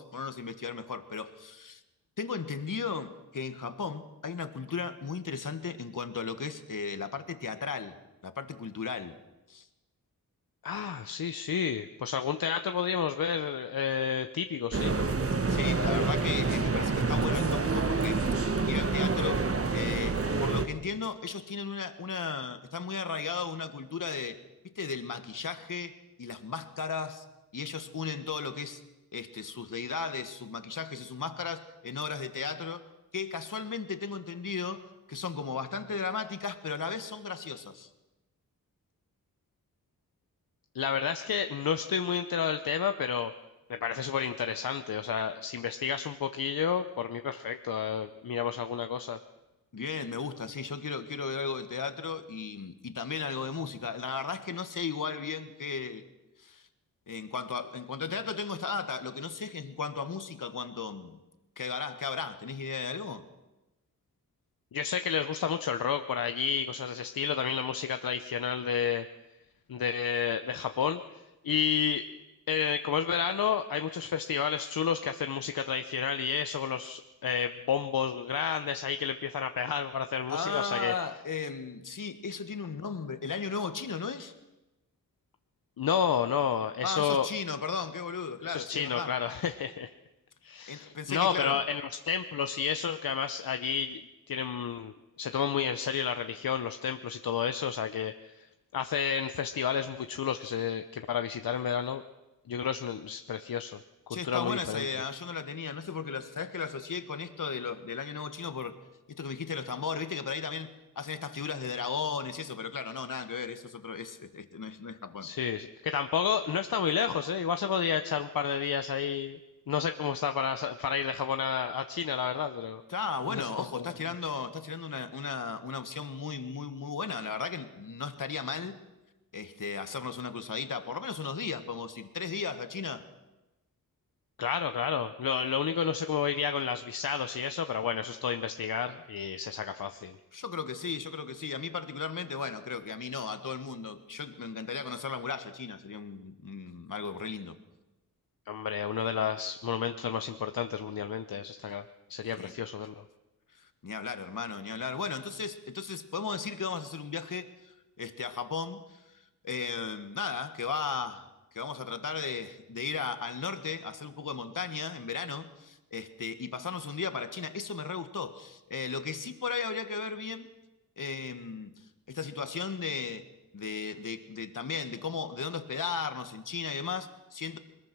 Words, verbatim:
ponernos a investigar mejor, pero tengo entendido que en Japón hay una cultura muy interesante en cuanto a lo que es eh, la parte teatral, la parte cultural. Ah, sí, sí. Pues algún teatro podríamos ver eh, típico, sí. Sí, la verdad que eh, me parece que está bueno el tópico porque ir al teatro, eh, por lo que entiendo, ellos tienen una, una, están muy arraigados a una cultura de, ¿viste? Del maquillaje y las máscaras, y ellos unen todo lo que es este, sus deidades, sus maquillajes y sus máscaras en obras de teatro, que casualmente tengo entendido que son como bastante dramáticas, pero a la vez son graciosas. La verdad es que no estoy muy enterado del tema, pero me parece súper interesante. O sea, si investigas un poquillo, por mí perfecto. eh, miramos alguna cosa. Bien, me gusta, sí, yo quiero, quiero ver algo de teatro y, y también algo de música. La verdad es que no sé igual bien que... En cuanto a, en cuanto a teatro tengo esta data, lo que no sé es en cuanto a música, cuánto, ¿qué habrá? ¿Qué habrá? ¿Tenés idea de algo? Yo sé que les gusta mucho el rock por allí y cosas de ese estilo, también la música tradicional de, de, de Japón. Y eh, como es verano, hay muchos festivales chulos que hacen música tradicional y eso, con los eh, bombos grandes ahí que le empiezan a pegar para hacer música. O sea Ah, que em, sí, eso tiene un nombre. El Año Nuevo Chino, ¿no es? no, no, Ah, sos eso, chino, perdón, qué boludo. eso Claro, es sí, chino, verdad. claro. En- Pensé que, No, pero claro. en los templos y eso, que además allí tienen, se toman muy en serio la religión, los templos y todo eso, o sea que hacen festivales muy chulos que, se, que para visitar en verano, yo creo que es, un- es precioso, Che, cultura está muy buena esa diferente. idea, yo no la tenía, no sé por qué, lo- ¿sabés que lo asocié con esto de lo- del Año Nuevo Chino por esto que me dijiste de los tambores? Viste que por ahí también hacen estas figuras de dragones y eso, pero claro, no, nada que ver, eso es otro, es, es- este, no es, no es Japón. Sí, sí, que tampoco, no está muy lejos, ¿eh? Igual se podría echar un par de días ahí, no sé cómo está para, sa- para ir de Japón a, a China, la verdad, pero Está no bueno, sé. ojo, estás tirando, estás tirando una, una, una opción muy, muy, muy buena. La verdad que no estaría mal este, hacernos una cruzadita, por lo menos unos días, podemos ir, tres días a China. Claro, claro. Lo, lo único no sé cómo iría con los visados y eso, pero bueno, eso es todo investigar y se saca fácil. Yo creo que sí, yo creo que sí. A mí particularmente, bueno, creo que a mí no, a todo el mundo. Yo me encantaría conocer la muralla china, sería un, un- algo re lindo. Hombre, uno de los monumentos más importantes mundialmente, eso está, sería Sí. precioso verlo. Ni hablar, hermano, ni hablar. Bueno, entonces, entonces podemos decir que vamos a hacer un viaje este, a Japón. Eh, nada, que va, que vamos a tratar de, de ir a- al norte, a hacer un poco de montaña en verano, este, y pasarnos un día para China. Eso me re gustó. Eh, lo que sí por ahí habría que ver bien, eh, esta situación de, de, de- de también, de cómo, de dónde hospedarnos en China y demás. Siento,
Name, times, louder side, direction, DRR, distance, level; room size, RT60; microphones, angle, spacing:
voice 1, 0.0-1.8 2.2-7.9 8.2-9.2 9.5-9.7 15.5-18.2 18.7-27.2 27.5-28.8 29.1-32.9 33.1-37.9 49.7-56.0 56.4-56.6 57.1-61.2 61.6-63.2 80.3-84.3 86.8-89.1 90.7-91.6 104.1-108.8 109.1-115.3 122.9-128.8 129.3-133.1 140.3-147.6 152.4-152.5 153.6-157.5 158.0-159.0 159.4-170.5 171.0-171.7 172.1-173.3 173.5-177.6, left 5 dB, 65° left, 10 dB, 1.5 m, -35 dB
voice 2, 10.6-14.9 40.7-43.3 43.7-49.2 64.7-69.0 69.7-72.0 72.5-80.9 84.2-84.3 85.8-87.3 88.4-89.9 90.4-94.0 94.3-94.9 95.2-98.3 98.7-102.0 102.5-103.8 104.1-104.9 115.2-119.4 119.7-122.8 123.3-123.9 134.4-140.2 148.5-151.8 152.1-152.9, left 8 dB, 80° left, 8 dB, 0.8 m, -31 dB
sound 1, 14.7-20.7, right 4 dB, 40° right, 1.5 m, -28 dB
21.0 x 21.0 x 6.1 m, 1.0 s
wide cardioid pair, 70°, 35 cm